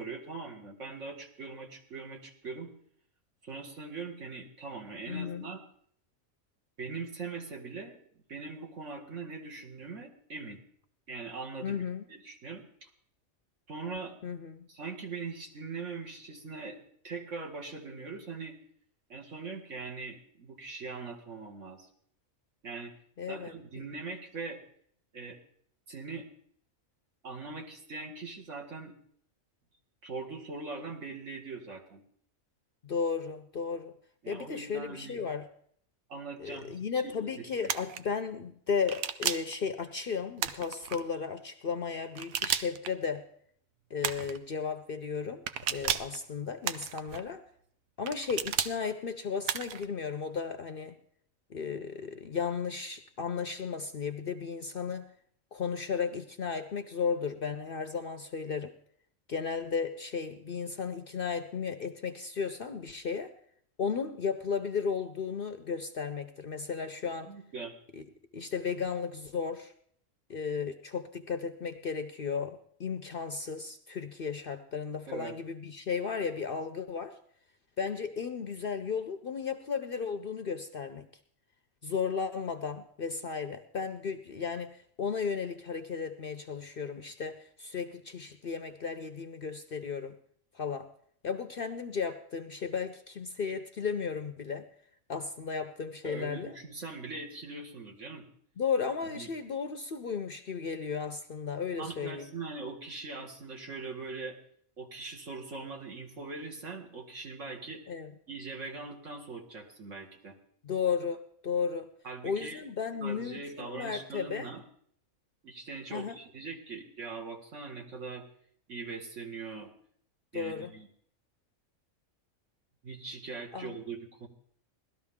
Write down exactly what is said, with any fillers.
soruyor, tamam mı? Ben de açıklıyorum, açıklıyorum, açıklıyorum. Sonrasında diyorum ki hani tamam, en Hı hı. azından benimsemese bile benim bu konu hakkında ne düşündüğüme emin. Yani Hı anladı hı. diye düşünüyorum. Sonra Hı hı. sanki beni hiç dinlememişçesine tekrar başa dönüyoruz. Hani en son diyorum ki yani bu kişiyi anlatmamam lazım. Yani zaten Evet. dinlemek ve e, seni anlamak isteyen kişi zaten sorduğu sorulardan belli ediyor zaten. Doğru, doğru. Ya Ya bir o de şöyle yüzden bir şey hani var. Eee, anlatacağım yine bir tabii şey. ki a ben de, eee, şey açığım, bu tarz sorulara açıklamaya, büyük bir şevkle de, eee, cevap veriyorum, eee, aslında insanlara. Ama şey, ikna etme çabasına girmiyorum. O da hani, eee, yanlış anlaşılmasın diye. Bir de bir insanı konuşarak ikna etmek zordur. Ben her zaman söylerim. Genelde şey, bir insanı ikna etmiyor etmek istiyorsan bir şeye, onun yapılabilir olduğunu göstermektir. Mesela şu an Ya, işte veganlık zor, e, çok dikkat etmek gerekiyor, imkansız Türkiye şartlarında falan evet. gibi bir şey var ya, bir algı var. Bence en güzel yolu bunun yapılabilir olduğunu göstermek. Zorlanmadan vesaire. Ben gö- yani ona yönelik hareket etmeye çalışıyorum. İşte sürekli çeşitli yemekler yediğimi gösteriyorum falan. Ya bu kendimce yaptığım bir şey. Belki kimseyi etkilemiyorum bile aslında yaptığım Öyle şeylerle. düşünsen bile etkiliyorsundur canım. Doğru ama Yani şey, doğrusu buymuş gibi geliyor aslında, öyle tam söyleyeyim. tersine hani o kişiye aslında şöyle böyle o kişi soru sormadan info verirsen o kişiyi belki Evet. iyice veganlıktan soğutacaksın belki de. Doğru, doğru. O yüzden Halbuki ben sadece mümkün mertebe davranışlarınla içten içe Hı o hı, kişi diyecek ki ya baksana ne kadar iyi besleniyor. doğru. Yani hiç şikayetçi Ah, olduğu bir konu.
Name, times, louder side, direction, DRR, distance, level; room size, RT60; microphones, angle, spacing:
voice 1, 0.0-2.7 3.4-5.6 6.8-8.0 8.3-10.6 11.1-11.8 12.1-12.9 13.7-14.1 14.7-16.8 17.0-18.6 19.1-21.9 22.6-22.9 23.3-24.6 25.1-25.4 25.9-26.3 27.2-28.9 30.0-32.0 34.2-35.2 36.1-36.7 37.0-37.5 67.3-67.7 75.1-75.4 96.0-98.2 99.2-99.3 101.8-104.4 104.8-107.8 108.3-110.3 112.0-112.6 113.0-114.6 115.4-118.2 118.7-119.7 120.3-120.9 122.8-124.3, right 4 dB, 65° right, 0 dB, 2.3 m, -41 dB
voice 2, 5.1-5.5 11.6-12.0 14.2-14.7 23.2-23.8 32.8-33.9 34.3-35.5 36.4-43.2 43.9-45.4 45.7-47.4 48.0-51.0 51.5-55.1 55.5-58.7 59.3-63.3 63.8-67.3 67.9-68.0 68.3-69.7 70.3-77.2 77.8-81.1 81.8-90.1 90.5-90.9 91.2-94.6 95.1-96.6 98.6-102.3 107.9-108.1 110.6-111.9 112.2-114.5 115.9-116.2 120.3-120.7 123.5-123.8, left 6 dB, 50° left, 9 dB, 0.7 m, -34 dB
sound 1, 37.7-38.0 38.9-39.5 40.4-41.0 42.2-42.9 44.0-44.4 45.5-46.2 46.6-47.2 48.1-48.7 49.5-49.9, right 9 dB, 85° right, 1.2 m, -33 dB
18.0 x 12.5 x 3.6 m, 0.62 s
omnidirectional pair, 1.4 m